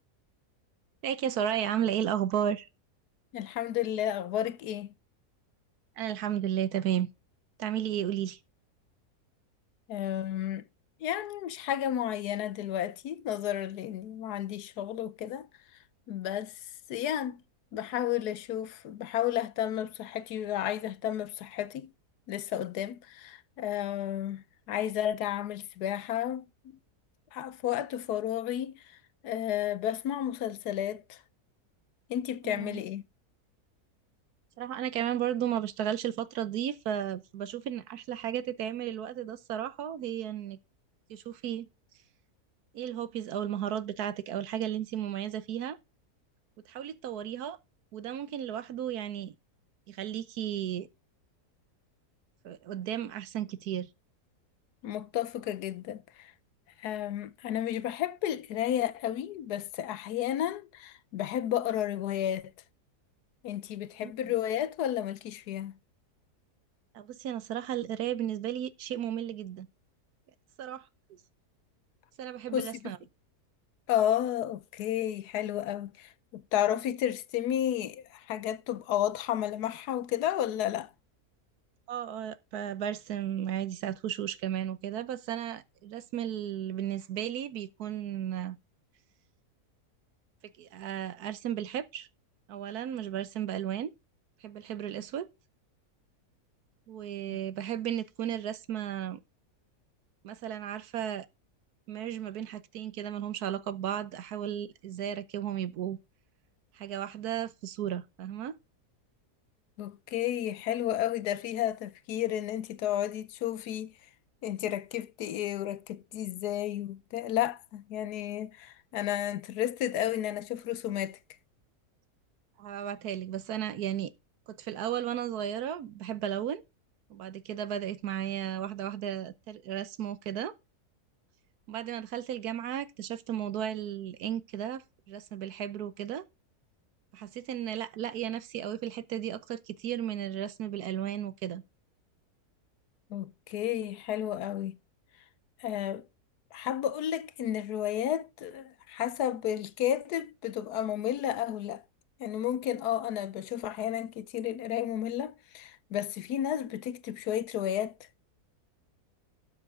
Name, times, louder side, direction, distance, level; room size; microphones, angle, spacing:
voice 1, 1.0-2.7 6.0-7.1 7.6-8.4 32.4-32.8 34.6-40.6 41.1-41.7 42.7-45.8 46.7-47.6 47.9-49.3 49.9-50.9 52.4-53.9 64.0-64.3 66.9-69.7 70.6-70.9 72.2-73.0 81.9-88.6 90.6-92.1 92.5-93.9 94.4-95.3 96.9-99.2 100.2-101.3 101.9-106.0 106.7-108.6 122.6-124.1 124.5-126.6 127.1-130.5 131.7-136.2 137.1-141.6, right 10 dB, 75° right, 1.3 m, -34 dB
voice 2, 3.3-4.9 9.9-10.6 11.0-15.5 16.1-16.6 16.9-17.4 17.7-21.9 22.3-26.4 27.3-28.9 29.2-31.2 32.1-33.0 54.8-56.3 56.8-62.5 63.4-65.8 72.5-72.9 73.9-80.9 97.3-97.4 109.8-113.9 114.4-121.2 143.1-144.8 145.6-146.1 146.5-151.8 152.2-157.9, left 11 dB, 85° left, 1.3 m, -32 dB
12.5 x 7.5 x 3.6 m
omnidirectional pair, 1.7 m